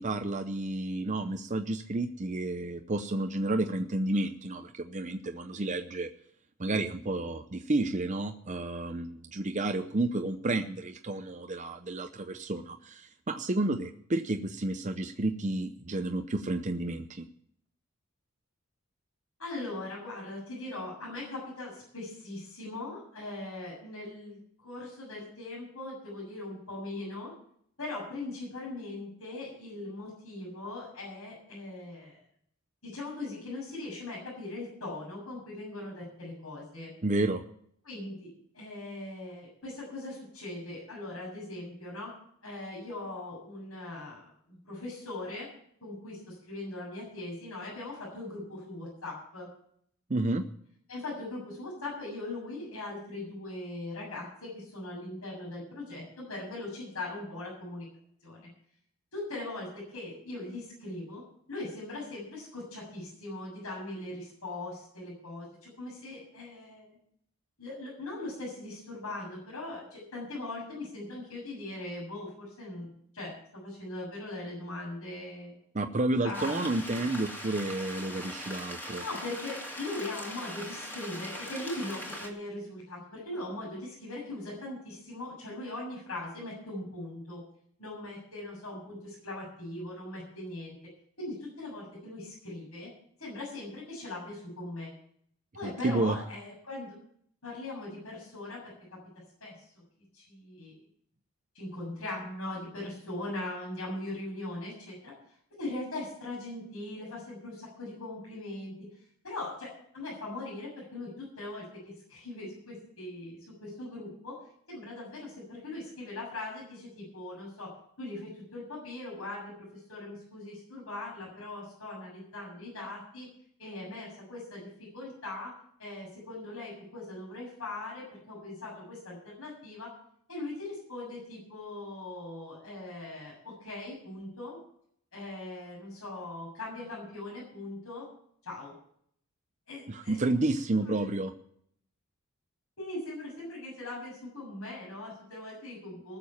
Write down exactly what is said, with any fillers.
parla di, no, messaggi scritti che possono generare fraintendimenti, no, perché ovviamente quando si legge magari è un po' difficile, no, uhm, giudicare o comunque comprendere il tono della dell'altra persona. Ma secondo te perché questi messaggi scritti generano più fraintendimenti? Allora, guarda, ti dirò, a me capita spessissimo, ehm, nel corso del tempo devo dire un po' meno, però principalmente il motivo è, ehm, diciamo così, che non si riesce mai a capire il tono con cui vengono dette le cose. Vero? Quindi, ehm, questa cosa succede? Allora, ad esempio, no, ehm, io ho un eh, un professore con cui sto scrivendo la mia tesi, no, e abbiamo fatto il gruppo su WhatsApp. Mh-mh. Abbiam fatto il gruppo su WhatsApp io, lui e altre due ragazze che sono all'interno del progetto per velocizzare un po' la comunicazione. Tutte le volte che io gli scrivo, lui sembra sempre scocciatissimo di darmi le risposte, le cose, cioè come se, ehm, l l non lo stessi disturbando, però cioè tante volte mi sento anch'io di dire: "Boh, forse, n cioè sto facendo davvero delle domande Ma proprio dal tono a". intendi oppure lo capisci da altro? No, perché lui ha un modo di scrivere ed è lì no che poi il risultato, perché lui ha un modo di scrivere che usa tantissimo, cioè lui ogni frase mette un punto, non mette, non so, un punto esclamativo, non mette niente. Quindi tutte le volte che lui scrive sembra sempre che ce l'abbia su con me. Poi Ma tipo però, ehm, quando parliamo di persona, perché capita spesso che ci ci incontriamo, no, di persona, andiamo in riunione, eccetera, lui in realtà è stragentile, fa sempre un sacco di complimenti, però cioè a me fa morire perché lui tutte le volte che scrive su questi su questo gruppo sembra davvero se perché lui scrive la frase e dice tipo, non so, tu gli fai tutto il papiro: "Guardi professore, mi scusi di disturbarla, però sto analizzando i dati e è emersa questa difficoltà, ehm, secondo lei che cosa dovrei fare? Perché ho pensato a questa alternativa". E lui ti risponde tipo, ehm: "Okay, punto, ehm, non so, cambia campione, punto, ciao". E freddissimo proprio. sì, sembra sempre che ce l'abbia su con me, no, tutte le volte dico: "Boh".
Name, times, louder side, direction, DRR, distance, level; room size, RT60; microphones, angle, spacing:
voice 1, 0.0-6.1 6.6-17.3 37.0-37.4 50.1-50.4 75.7-79.0 95.6-96.2 139.9-141.3, right 2 dB, 35° right, 5 dB, 0.7 m, -31 dB
voice 2, 19.4-27.3 27.8-32.2 32.8-36.9 37.8-42.1 42.4-45.5 45.8-49.5 50.9-57.9 58.2-58.5 59.1-61.2 61.5-66.9 67.6-75.5 76.2-76.7 77.0-77.1 79.0-87.4 87.8-90.8 91.2-92.9 93.2-94.9 95.5-97.0 97.4-98.7 99.4-99.7 100.1-100.8 101.5-105.1 105.6-108.7 109.2-111.7 112.1-114.4 114.7-117.7 118.0-123.3 123.6-124.7 124.9-125.5 125.8-129.9 130.3-134.6 135.1-138.1 138.4-138.7 139.7-140.2 140.8-140.9 142.8-146.2, left 2 dB, 70° left, -5 dB, 7.4 m, -40 dB
sound 1, 76.3-82.3, equal, 10° left, 2.1 m, -41 dB
19.5 x 6.9 x 7.2 m, 0.66 s
head